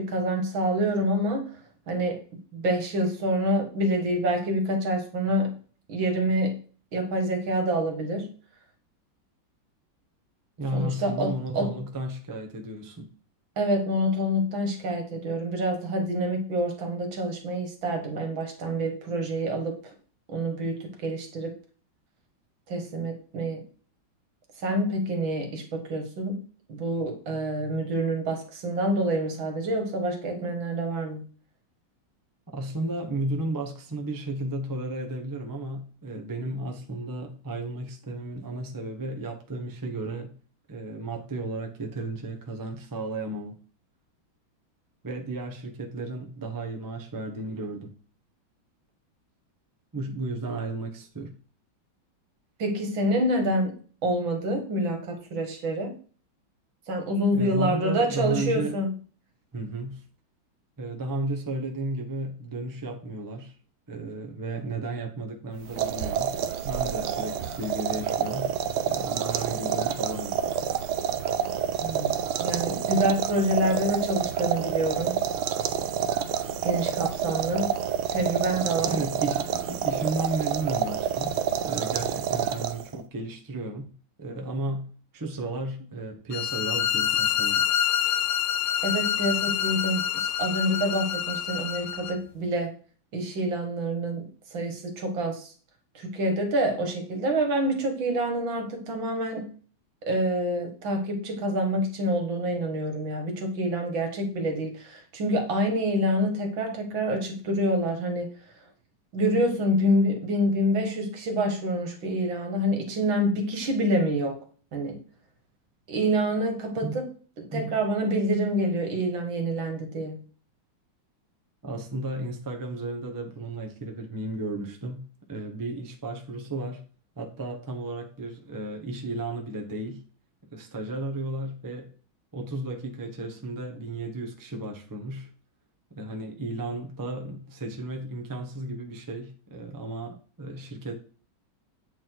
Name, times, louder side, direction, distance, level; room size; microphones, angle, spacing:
voice 1, 0.0-1.5 1.9-2.2 2.5-5.6 5.9-6.6 6.9-8.3 10.7-11.7 13.6-19.8 20.3-21.5 22.7-23.6 24.6-26.4 26.7-31.3 52.6-53.8 54.0-55.9 56.9-58.9 71.8-75.2 76.6-77.7 78.1-79.0 88.8-92.7 93.1-94.3 94.5-95.5 96.0-99.5 100.0-108.3 109.1-114.4 114.7-115.0 115.9-117.0 117.4-120.2, right 1 dB, 70° right, 2.3 m, -27 dB
voice 2, 10.6-13.1 32.5-40.4 40.7-43.6 45.0-47.9 49.9-51.4 57.3-58.8 59.5-60.0 60.8-63.6 63.9-66.4 66.6-68.5 68.8-70.4 78.9-81.4 81.6-87.7 116.8-116.9 117.5-117.8 121.6-126.8 127.2-130.0 130.5-131.9 132.3-135.3 135.9-141.0, right 2 dB, 15° right, 0.7 m, -34 dB
sound 1, 65.6-83.0, right 9 dB, 85° right, 1.5 m, -28 dB
sound 2, 86.3-92.2, left 10 dB, 70° left, 1.0 m, -27 dB
8.6 x 4.2 x 4.6 m
omnidirectional pair, 2.2 m